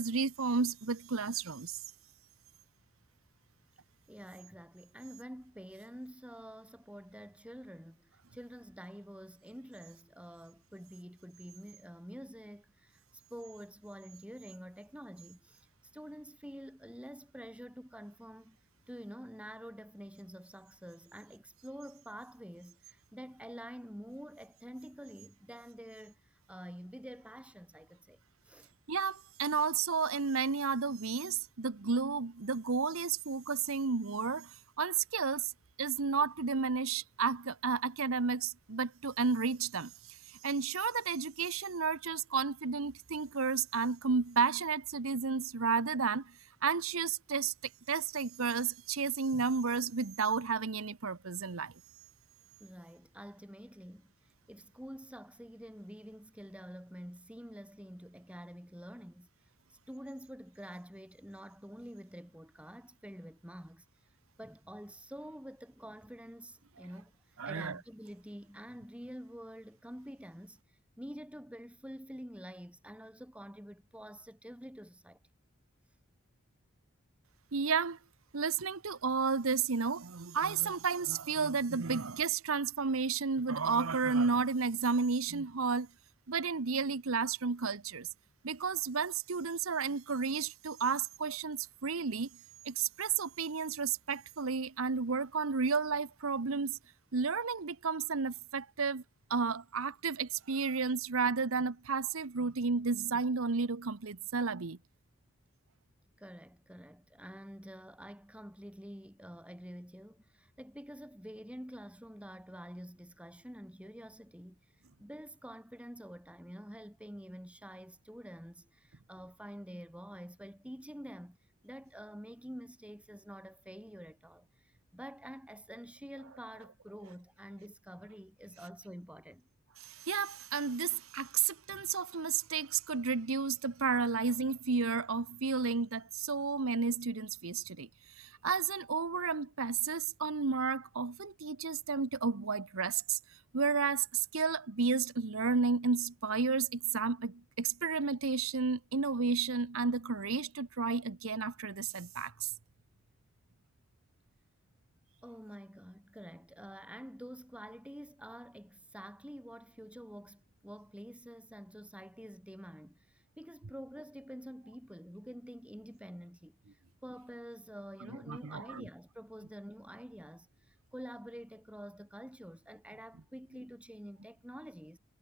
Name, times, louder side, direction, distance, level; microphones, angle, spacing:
voice 1, 0.0-1.8 28.9-34.5 34.8-35.5 35.8-39.9 40.3-46.3 46.6-47.5 47.9-51.7 67.4-67.8 77.5-78.0 78.3-85.9 86.3-88.1 88.4-92.3 92.6-96.8 97.1-99.0 99.3-104.8 129.8-137.9 138.2-143.2 143.5-152.5 168.0-168.9, right 5 dB, 80° right, 0.9 m, -32 dB
voice 2, 4.1-18.6 18.9-28.8 52.6-59.3 59.7-64.1 64.4-75.2 106.2-129.5 155.2-175.0, equal, 5° right, 3.5 m, -48 dB
head